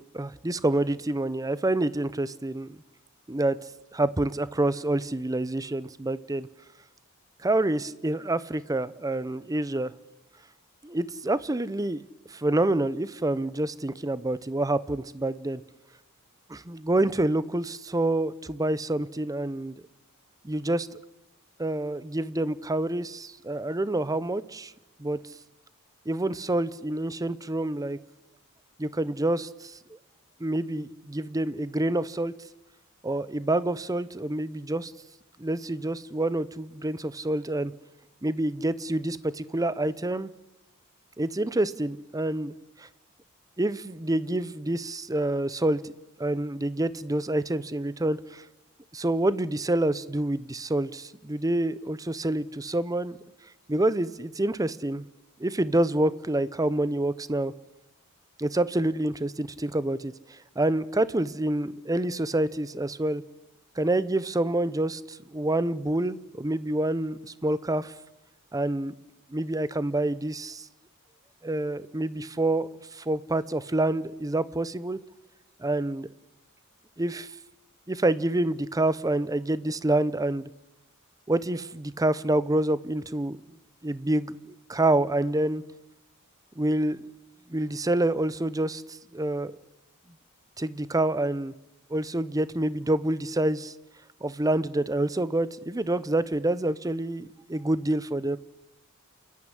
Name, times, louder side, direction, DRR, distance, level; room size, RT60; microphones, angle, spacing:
voice 1, 0.0-2.8 3.3-3.6 3.9-6.5 7.4-9.9 10.8-12.0 12.3-15.6 16.5-19.7 20.4-20.9 21.6-24.7 25.0-25.2 26.1-28.0 28.8-29.7 30.4-32.3 33.0-34.9 35.4-37.7 38.2-40.3 41.2-42.9 43.6-45.8 46.2-48.4 48.9-53.2 53.7-55.0 55.4-57.5 58.4-60.1 60.6-63.2 63.8-67.9 68.5-68.9 69.3-70.6 71.4-75.0 75.6-76.1 77.0-77.3 77.9-80.5 81.3-83.4 83.8-85.6 86.6-87.0 87.5-88.8 89.1-89.5 90.6-91.5 91.9-93.7 94.2-98.4, right 1 dB, 15° right, 16 dB, 0.7 m, -27 dB
28.5 x 12.0 x 10.0 m, 0.94 s
head